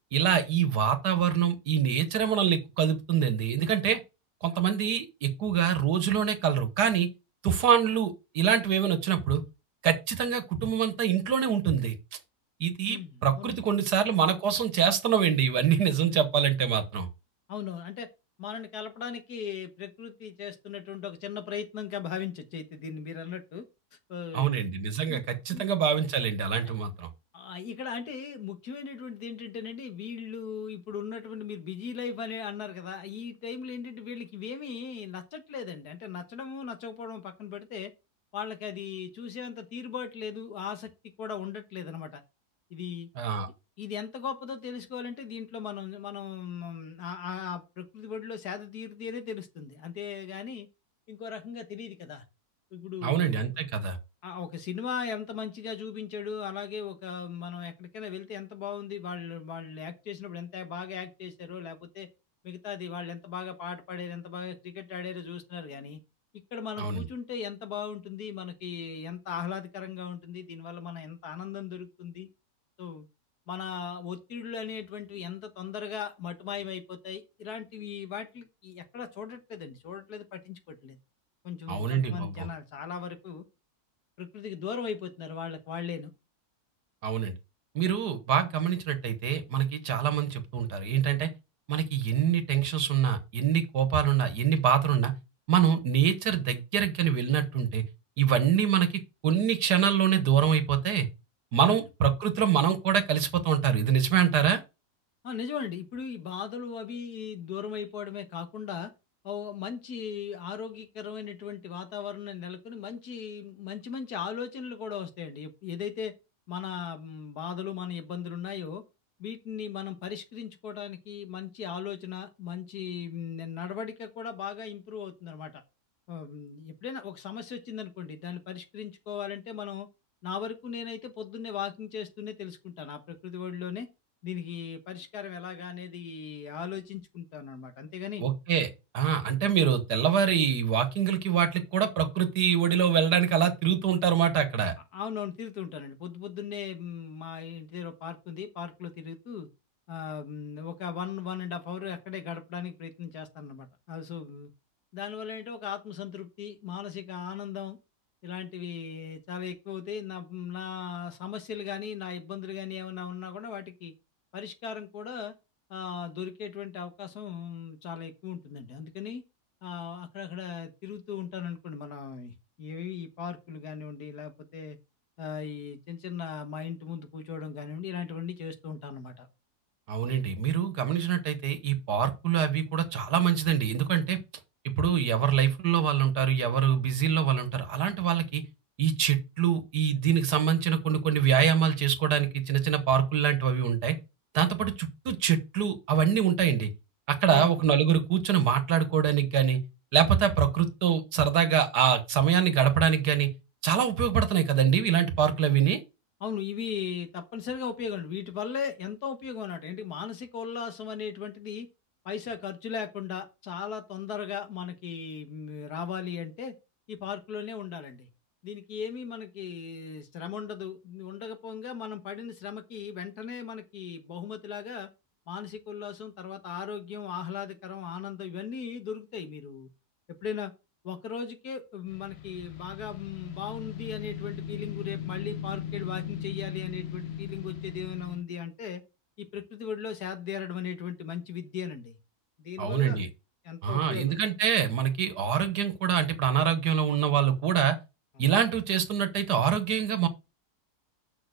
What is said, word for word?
ఇలా ఈ వాతావరణం, ఈ నేచరే మనల్ని ఎక్కువ కదుపుతుందండి. ఎందుకంటే కొంతమంది ఎక్కువగా రోజులోనే కలరు. కానీ తుఫాన్లు ఇలాంటివేమైనా వచ్చినప్పుడు ఖచ్చితంగా కుటుంబం అంతా ఇంట్లోనే ఉంటుంది. ఇది హ్మ్. అవును. ప్రకృతి కొన్ని సార్లు మన కోసం చేస్తున్నవండి ఇవన్నీ నిజం చెప్పాలంటే మాత్రం. అవును. అంటే మనల్ని కలపడానికి ప్రకృతి చేస్తున్నటువంటి ఒక చిన్న ప్రయత్నంగా భావించొచ్చు అయితే దీన్ని మీరన్నట్టు. ఆహ్, అవునండి. నిజంగా ఇ ఇ ఖచ్చితంగా భావించాలండి అలాంటివి మాత్రం. ఆ! ఇక్కడ అంటే ముఖ్యమైనటువంటిదేంటంటేనండి, వీళ్ళు ఇప్పుడున్నటువంటి మీరు బిజీ లైఫ్ అని అన్నారు కదా! ఈ టైంలో ఏంటంటే వీళ్ళకి ఇవేమీ నచ్చట్లేదండి. అంటే నచ్చడము, నచ్చకపోవడం పక్కన పెడితే, వాళ్ళకది చూసేంత తీరుబాటు లేదు, ఆసక్తి కూడా ఉండట్లేదనమాట. ఇది ఆ! ఇ ఇది ఎంత గొప్పదో తెలుసుకోవాలంటే దీంట్లో మనం మనం ఆహ్, ఆహ్, ఆ ప్రకృతి ఒడిలో సేద తీరితేనే తెలుస్తుంది. అంతేగాని ఇంకో రకంగా తెలీదు కదా! ఇప్పుడు అవునండి. అంతే కదా! ఆ! ఒక సినిమా ఎంత మంచిగా చూపించాడు. అలాగే ఒక మనం ఎక్కడికైనా వెళ్తే ఎంత బావుంది. వాళ్ళు వాళ్ళు యాక్ట్ చేసినప్పుడు ఎంత బాగా యాక్ట్ చేశారో, లేపోతే మిగతాది వాళ్ళెంత బాగా పాట పాడారు, ఎంత బాగా క్రికెట్ ఆడారో చూస్తున్నారు గానీ, ఇక్కడ మనం అవునండి. కూర్చుంటే ఎంత బావుంటుంది, మనకి ఎంత ఆహ్లాదకరంగా ఉంటుంది, దీనివల్ల మనం ఎంత ఆనందం దొరుకుతుంది. సో, మన ఒత్తిడులు అనేటువంటివి ఎంత తొందరగా మటుమాయమైపోతాయి. ఇలాంటివి వాటిలికి ఎక్కడ చూడట్లేదండి. చూడట్లేదు, పట్టించుకోవట్లేదు. కొంచెం అవునండి కొంతమంది బాబు. జనాలు చాలా వరకు ప్రకృతికి దూరం అయిపోతున్నారు వాళ్ళకి వాళ్ళేను. అవునండి. మీరు బాగా గమనించినట్టయితే మనకి చాలామంది చెప్తూ ఉంటారు. ఏంటంటే, మనకి ఎన్ని టెన్షన్స్ ఉన్నా, ఎన్ని కోపాలున్నా, ఎన్ని బాధలున్నా, మనం నేచర్ దగ్గరకని వెళ్ళినట్టుంటే, ఇవన్నీ మనకి కొన్ని క్షణాల్లోనే దూరం అయిపోతే, మనం హ్మ్. ప్రకృతిలో మనం కూడా కలిసిపోతూ ఉంటారు. ఇది నిజమే అంటారా? ఆ! నిజమేనండి. ఇప్పుడు ఈ బాధలు అవి దూరం అయిపోవడమే కాకుండా, ఓహ్, మంచి ఆరోగ్యకరమైనటువంటి వాతావరణం నెలకొని మంచి, మంచి మంచి ఆలోచనలు కూడా వస్తాయండి. ఎప్ ఏదైతే మన హ్మ్, బాధలు, మన ఇబ్బందులున్నాయో వీటిని మనం పరిష్కరించుకోవడానికి మంచి ఆలోచన, మంచి హ్మ్, నడవడిక కూడా బాగా ఇంప్రూవ్ అవుతుందనమాట. ఆహ్, హ్మ్, ఎప్పుడైనా ఒక సమస్యొచ్చిందనుకోండి, దాన్ని పరిష్కరించుకోవాలంటే మనం నా వరకు నేనైతే పొద్దున్నే వాకింగ్ చేస్తూనే తెలుసుకుంటాను. ఆ ప్రకృతి ఒడిలోనే దీనికి పరిష్కారం ఎలాగా అనేది ఆలోచించుకుంటాననమాట. అంతేగాని ఓకే. ఆ! అంటే మీరు తెల్లవారి వాకింగ్‌లకి వాటిలకి కూడా ప్రకృతి ఒడిలో వెళ్ళడానికి అలా తిరుగుతూ ఉంటారన్నమాట అక్కడ. అ అవునవును. తిరుగుతూ ఉంటానండి. పొద్దు పొద్దున్నే హ్మ్, మా ఇంటి దగ్గర పార్కుంది. పార్క్‌లో తిరుగుతూ ఆహ్, హ్మ్, ఒక ఒకటి, ఒకటిన్నర అవర్ అక్కడే గడపడానికి ప్రయత్నం చేస్తాననమాట. ఆహ్, సో, దానివల్ల ఏంటంటే ఒక ఆత్మ సంతృప్తి, మానసిక ఆనందం ఇలాంటివి చాలా ఎక్కువవుతాయి. నా నా సమస్యలు గాని, నా ఇబ్బందులు గాని ఏమన్నా ఉన్నా కూడా వాటికి పరిష్కారం కూడా ఆహ్, దొరికేటువంటి అవకాశం చాలా ఎక్కువుంటుందండి. అందుకని ఆహ్, అక్కడక్కడ తిరుగుతూ ఉంటాననుకోండి. మన ఏవి ఈ పార్కులు గానివ్వండి, లేకపోతే ఆహ్, ఈ చిన్న చిన్న మా ఇంటి ముందు కూర్చోవడం గానివ్వండి, ఇలాంటివన్నీ చేస్తూ ఉంటాననమాట. అవునండి. మీరు గమనించినట్టయితే ఈ పార్కులు అవి కూడా చాలా మంచిదండి. ఎందుకంటే ఇప్పుడు ఎవరి లైఫ్‌లో వాళ్ళుంటారు. ఎవరు బిజీల్లో వాళ్ళుంటారు. అలాంటి వాళ్ళకి ఈ చెట్లు, ఈ దీనికి సంబంధించిన కొన్ని కొన్ని వ్యాయామాలు చేసుకోవడానికి చిన్న చిన్న పార్కుల్లాంటివవి ఉంటాయి. దాంతో పాటు చుట్టూ చెట్లు అవన్నీ ఉంటాయండి. అక్కడ అవును. ఒక నలుగురు కూర్చొని మాట్లాడుకోవడానికి గాని, లేపోతే ఆ ప్రకృతితో సరదాగా ఆ సమయాన్ని గడపడానికి గాని చాలా ఉపయోగపడుతున్నాయి కదండీ! ఇలాంటి పార్కులవిని. అవును. ఇవి తప్పనిసరిగా ఉపయోగం. వీటి వల్లే ఎంతో ఉపయోగం అన్నమాట. ఏంటి మానసిక ఉల్లాసం అనేటువంటిది పైసా ఖర్చు లేకుండా చాలా తొందరగా మనకి హ్మ్, రావాలి అంటే ఈ పార్కులోనే ఉండాలండి. దీనికి ఏమీ మనకి శ్రమ ఉండదు. ఉండకపోగా మనం పడిన శ్రమకి వెంటనే మనకి బహుమతిలాగా మానసిక ఉల్లాసం, తర్వాత ఆరోగ్యం, ఆహ్లాదకరం, ఆనందం ఇవన్నీ దొరుకుతాయి. మీరు ఎప్పుడైనా ఒక రోజుకే మనకి బాగా హ్మ్, బావుంది అనేటువంటి ఫీలింగు, రేపు మళ్ళీ పార్క్‌కెళ్ళి వాకింగ్ చెయ్యాలి అనేటువంటి ఫీలింగ్ వచ్చేదేమైనా ఉంది అంటే, ఈ ప్రకృతి ఒడిలో సేద తీరడం అనేటువంటి మంచి విద్యేనండి. దీనివల్ల అవునండి. ఎంతో ఆ! ఉపయోగం. ఎందుకంటే మనకి ఆరోగ్యం కూడా అంటే ఇప్పుడు అనారోగ్యంలో ఉన్న వాళ్ళు కూడా హ్మ్. ఇలాంటివి చేస్తున్నట్టయితే ఆరోగ్యంగా మ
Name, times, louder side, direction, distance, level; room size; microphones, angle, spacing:
voice 1, 0.1-4.0 4.4-7.1 7.4-9.4 9.8-12.0 12.6-17.1 24.3-27.1 43.2-43.5 53.0-54.0 66.8-67.0 81.7-82.5 87.0-87.3 87.8-91.3 91.7-95.1 95.5-97.8 98.2-101.1 101.5-104.6 138.2-138.7 138.9-144.7 179.9-184.2 184.8-188.4 188.8-194.0 194.3-196.7 197.1-199.6 199.9-203.3 203.6-205.8 242.6-243.1 243.6-247.8 248.2-250.1, right 8 dB, 80° right, 1.8 m, -25 dB
voice 2, 12.9-13.9 17.5-18.1 18.4-23.6 24.1-24.5 25.1-25.2 25.5-25.7 27.3-37.9 38.3-40.9 41.2-42.2 42.7-43.1 43.8-50.7 51.1-52.2 52.7-53.5 54.2-62.1 62.4-66.0 66.5-72.3 72.8-73.1 73.5-81.0 81.4-83.4 84.2-86.1 101.6-101.8 105.2-108.9 109.2-116.1 116.5-118.8 119.2-125.6 126.1-129.9 130.2-133.9 134.2-138.2 144.9-149.5 149.9-154.5 154.9-157.8 158.2-163.9 164.3-165.3 165.7-169.2 169.6-174.8 175.2-179.3 197.3-197.6 206.2-211.7 212.1-216.5 216.9-218.1 218.4-224.9 225.3-229.7 230.2-230.5 230.8-238.8 239.2-242.0 242.4-243.0 243.4-244.2 248.2-248.3, left 7 dB, 75° left, 1.8 m, -38 dB
sound 1, 231.9-238.2, left 10 dB, 55° left, 0.7 m, -37 dB
6.6 x 5.7 x 6.4 m
omnidirectional pair, 1.7 m